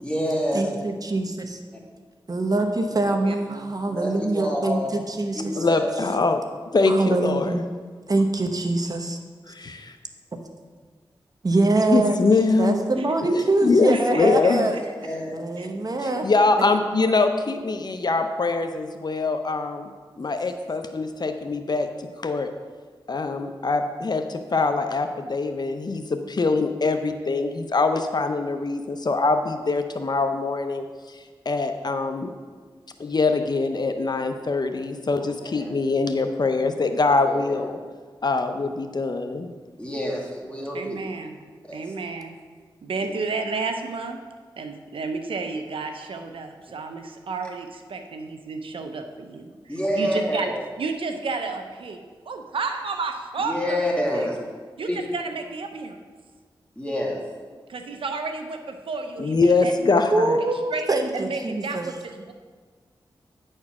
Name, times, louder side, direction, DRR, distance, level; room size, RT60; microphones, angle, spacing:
voice 1, 0.0-0.8 3.9-5.0 5.4-5.9 15.0-15.3 35.2-35.7 37.2-37.7 39.8-41.0 41.7-41.8 49.7-50.6 53.4-54.4 54.9-55.0 56.8-57.2, equal, 15° left, -3 dB, 2.4 m, -28 dB
voice 2, 0.5-1.3 2.3-5.6 6.9-7.6 8.1-9.2 11.4-12.2 12.6-14.7 15.3-16.3 60.1-61.9, right 2 dB, 45° right, 5 dB, 0.8 m, -24 dB
voice 3, 2.9-3.7 13.0-13.2 13.8-14.8 15.6-15.7 16.0-16.3 40.7-41.4 41.7-42.3 42.8-44.2 44.6-50.5 50.8-53.8 54.1-54.3 54.8-56.0 57.7-59.9 60.5-60.9 61.1-62.3, right 4 dB, 85° right, 5 dB, 0.7 m, -32 dB
voice 4, 5.6-6.4 6.7-7.6 9.5-9.9 11.9-12.8 13.3-14.7 16.2-19.9 20.2-21.9 22.2-22.5 23.1-30.8 31.5-32.3 33.0-37.8 38.2-39.5 59.2-60.4, left 3 dB, 50° left, 7 dB, 0.6 m, -23 dB
9.6 x 4.5 x 5.8 m, 1.5 s
cardioid pair, 50°, 9 cm